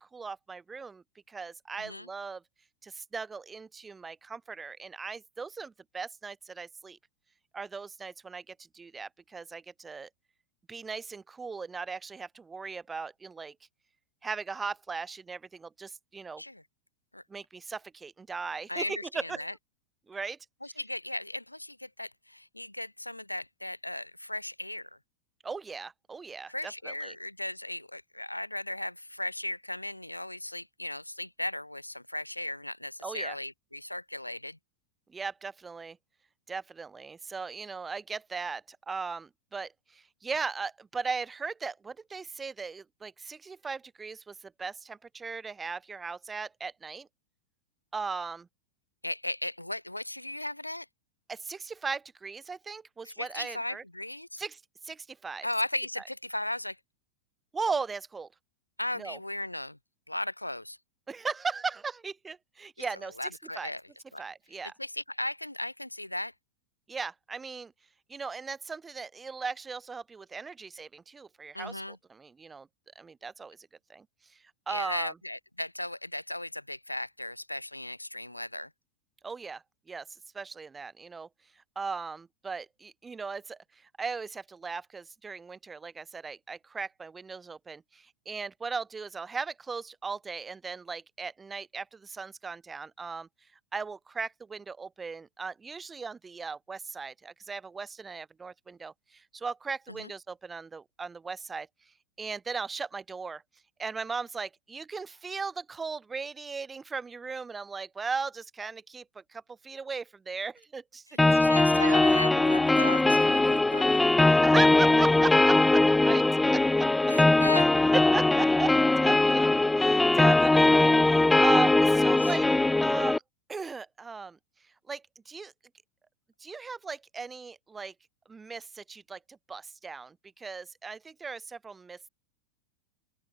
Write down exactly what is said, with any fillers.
cool off my room because I Mhm. love to snuggle into my comforter, and I those are the best nights that I sleep, are those nights when I get to do that because I get to be nice and cool and not actually have to worry about, you know, like, having a hot flash and everything will just, you know, Sure. R make me suffocate and die. I understand that. Right? Plus you get yeah, and plus you get that you get some of that that, uh, fresh air. Oh, yeah. Oh, yeah, Fresh definitely. air does a uh, I'd rather have fresh air come in, you always sleep, you know, sleep better with some fresh air, not Oh, yeah. necessarily recirculated. Yep, definitely, definitely. So, you know, I get that, um, but yeah, uh, but I had heard that what did they say that, uh, like, sixty-five degrees was the best temperature to have your house at, at night? Um Eh eh eh what what should you have it at? At sixty-five degrees, I think, was what I had fifty-five heard. degrees? Sixt sixty-five, Oh, I thought you said sixty-five. fifty-five, I was like Woah, that's cold. I'll be No. wearing a lotta clothes. Yeah, no, Lotta sixty-five, clothes. sixty-five, yeah. sixty fi I can I can see that. Yeah, I mean, you know, and that's something that it'll actually also help you with energy saving too for your Mhm. household. I mean, you know, I mean, that's always a good thing. Yeah, that Um that that's alwa that's always a big factor, especially in extreme weather. Oh, yeah. Yes, especially in that, you know, um, but, y you know, it's, uh I always have to laugh 'cause during winter, like I said, I I crack my windows open, and what I'll do is I'll have it closed all day, and then, like, at night, after the sun's gone down, um, I will crack the window open, uh, usually on the, uh, west side, uh, 'cause I have a west and I have a north window. So, I'll crack the Mhm. windows open on the on the west side, and then I'll shut my door, and my mom's like, "You can feel the cold radiating from your room," and I'm like, "Well, just kinda keep a couple feet away from there." She's just laughing. Right? Definitely, definitely. Um, so, like, um, um, like, do you g do you have, like, any, like, myths that you'd like to bust down? Because I think there are several myths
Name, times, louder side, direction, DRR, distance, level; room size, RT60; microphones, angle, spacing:
voice 1, 0.1-2.4 2.8-7.0 7.5-10.1 10.7-13.5 14.2-16.4 17.3-19.4 20.1-20.4 25.4-26.5 26.9-27.1 33.0-33.4 35.1-36.0 36.5-47.1 47.9-48.5 51.3-53.8 54.4-55.5 57.5-58.3 59.0-59.2 61.1-63.3 63.6-63.7 64.2-64.7 66.9-67.7 68.1-72.7 73.0-73.6 73.9-74.1 74.7-75.1 79.2-80.1 80.3-81.3 81.8-83.6 84.0-93.3 93.7-101.7 102.2-103.4 103.8-109.0 109.3-111.0 111.6-112.2 114.3-116.3 116.5-117.1 117.9-118.8 119.0-122.5 122.8-123.2 123.5-124.4 124.9-125.5 126.4-127.9 128.3-132.1, right 4 dB, 15° right, 3.8 m, -37 dB
voice 2, 1.8-2.1 16.4-16.6 17.1-17.2 18.7-19.5 20.6-24.9 26.5-34.6 49.0-50.9 53.0-54.4 55.4-56.8 58.8-59.8 60.1-60.8 62.8-63.8 64.1-64.2 64.8-66.3 71.5-72.0 74.7-78.7 99.9-100.1 111.1-114.0 117.1-117.7 122.2-122.3, left 1 dB, 85° left, 4.7 m, -36 dB
sound 1, 111.2-123.2, left 2 dB, 5° left, 0.7 m, -21 dB
open air
figure-of-eight pair, 90°, 0 cm